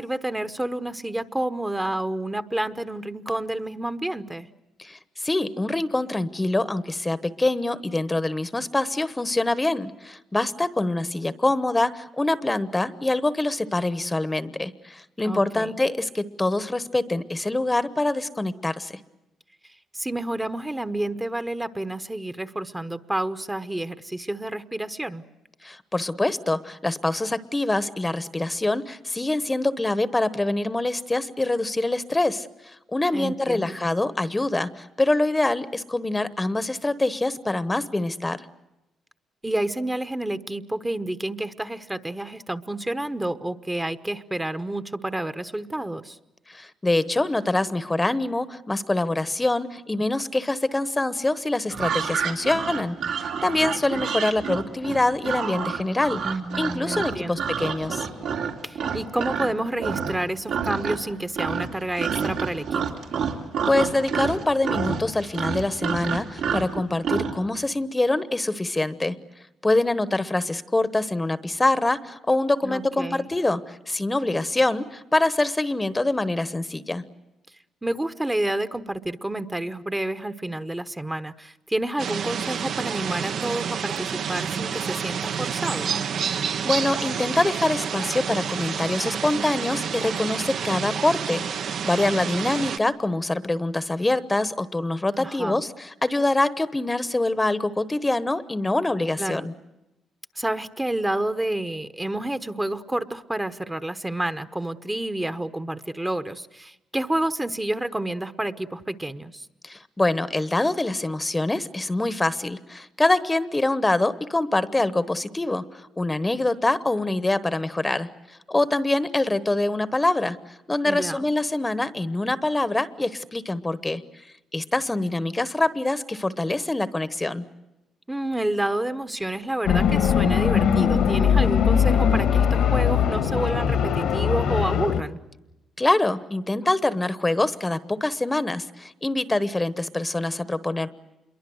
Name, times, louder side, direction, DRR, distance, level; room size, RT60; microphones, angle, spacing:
voice 1, 0.0-4.5 15.2-15.8 19.6-25.2 33.1-33.8 39.4-46.2 56.2-57.5 58.6-62.8 72.6-73.3 77.8-85.9 95.2-95.6 99.2-99.4 100.4-109.5 120.8-121.3 128.1-135.2, right 1 dB, 10° right, 11 dB, 1.0 m, -29 dB
voice 2, 4.8-19.0 25.6-38.5 46.5-56.2 56.6-58.1 63.7-69.2 69.6-77.0 86.3-99.5 109.6-124.2 124.5-127.5 135.8-140.9, left 2 dB, 15° left, 15 dB, 1.0 m, -25 dB
sound 1, 51.7-59.5 59.8-60.2 60.5-61.1 61.3-67.3, right 6 dB, 80° right, 3.4 m, -28 dB
sound 2, 82.0-92.8, right 7 dB, 65° right, 0.9 m, -29 dB
sound 3, 129.7-135.0, left 8 dB, 75° left, 1.7 m, -20 dB
27.0 x 23.0 x 7.9 m, 0.96 s
cardioid pair, 90°, 0 cm